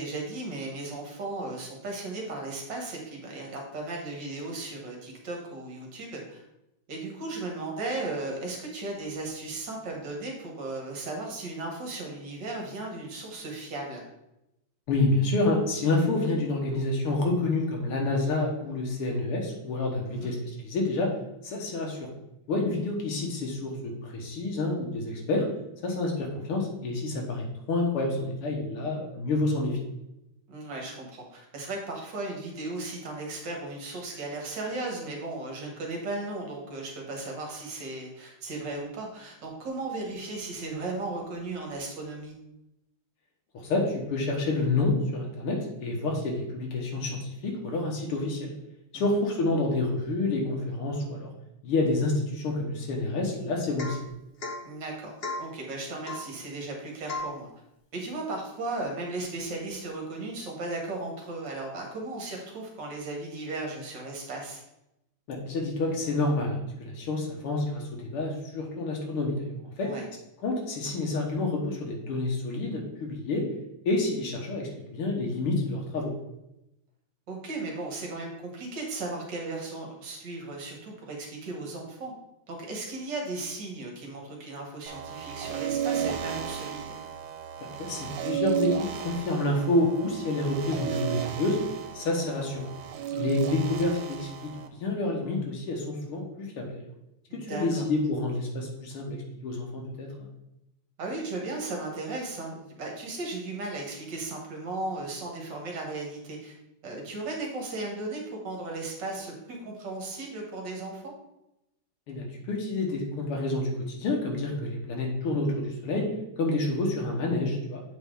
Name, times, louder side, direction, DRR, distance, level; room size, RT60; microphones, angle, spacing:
voice 1, 0.0-6.4 6.9-14.0 20.1-20.3 30.5-42.4 48.9-49.2 54.7-55.1 55.4-57.5 57.9-64.6 69.8-70.1 77.3-82.1 82.5-86.8 93.1-93.4 97.3-97.9 101.0-106.6 106.8-111.1, right 2 dB, 60° right, 0 dB, 1.8 m, -36 dB
voice 2, 14.9-20.4 20.6-21.1 21.4-22.0 22.5-25.5 25.8-29.8 43.6-48.5 48.9-51.3 51.6-54.0 65.3-69.5 69.8-69.9 70.4-73.4 73.9-76.1 87.8-91.6 91.9-92.7 93.2-94.5 94.8-96.8 97.4-100.1 112.1-116.1 116.4-117.8, left 2 dB, 80° left, 0 dB, 2.2 m, -28 dB
Domestic sounds home sounds / Chink clink / Drip, 53.8-54.1 54.4-54.6 55.2-55.5 56.1-56.3 57.1-57.4, left 2 dB, 50° left, 0.7 m, -35 dB
sound 1, 84.9-94.7, right 9 dB, 85° right, 1.5 m, -34 dB
7.9 x 4.2 x 3.7 m, 0.87 s
omnidirectional pair, 2.4 m